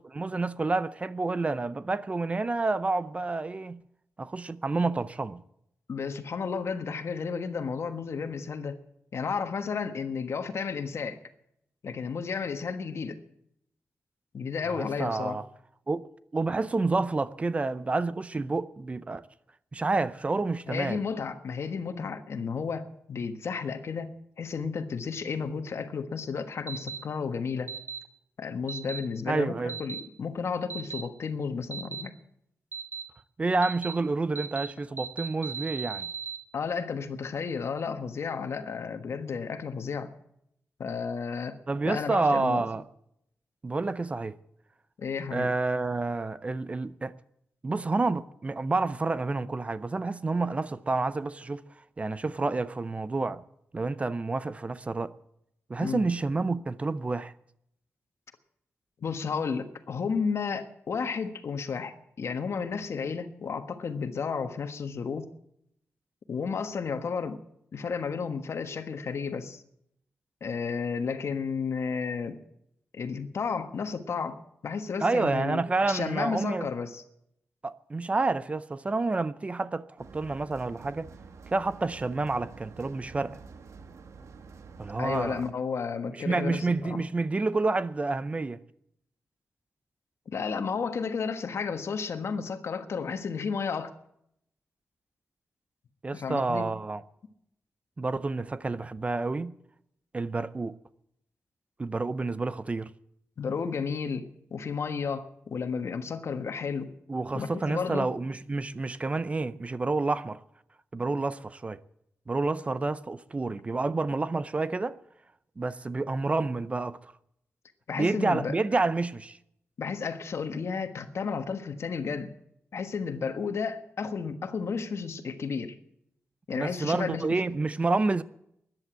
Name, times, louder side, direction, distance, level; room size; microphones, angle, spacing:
voice 1, 0.0-3.8 4.2-5.4 14.7-15.4 15.9-19.3 19.7-21.0 29.3-29.8 33.4-36.1 41.7-42.8 43.6-44.3 45.3-47.1 47.6-51.6 52.0-53.4 53.7-55.1 55.7-57.3 75.0-76.7 77.6-81.1 81.5-83.4 84.8-85.4 86.1-88.6 96.0-97.0 98.0-99.5 100.1-100.8 101.8-102.9 107.1-110.4 110.9-111.8 112.3-115.0 115.6-117.1 117.9-119.4 126.5-128.2, right 3 dB, 25° right, 0.5 m, -29 dB
voice 2, 5.9-8.8 9.1-11.2 11.8-13.2 14.3-15.4 20.7-27.7 28.4-32.1 36.5-40.1 40.8-41.6 41.8-42.6 45.0-45.5 55.8-56.1 59.0-65.3 66.3-67.4 67.7-69.6 70.4-72.4 72.9-77.0 85.0-87.0 90.3-93.9 96.1-96.6 103.4-106.9 107.3-108.1 117.9-118.6 119.8-122.3 122.7-125.8 126.5-127.4, left 5 dB, 65° left, 1.4 m, -32 dB
sound 1, 26.7-27.0 27.7-28.0 28.7-29.0 29.7-30.0 30.7-31.0 31.7-32.0 32.7-33.0 33.6-33.9 34.3-34.7 35.0-36.4, right 7 dB, 45° right, 1.1 m, -36 dB
vent heavy ventilation metal rattle closeup underneath, 80.0-85.5, right 4 dB, 90° right, 1.4 m, -48 dB
14.0 x 10.5 x 8.1 m
wide cardioid pair, 165°, 5 cm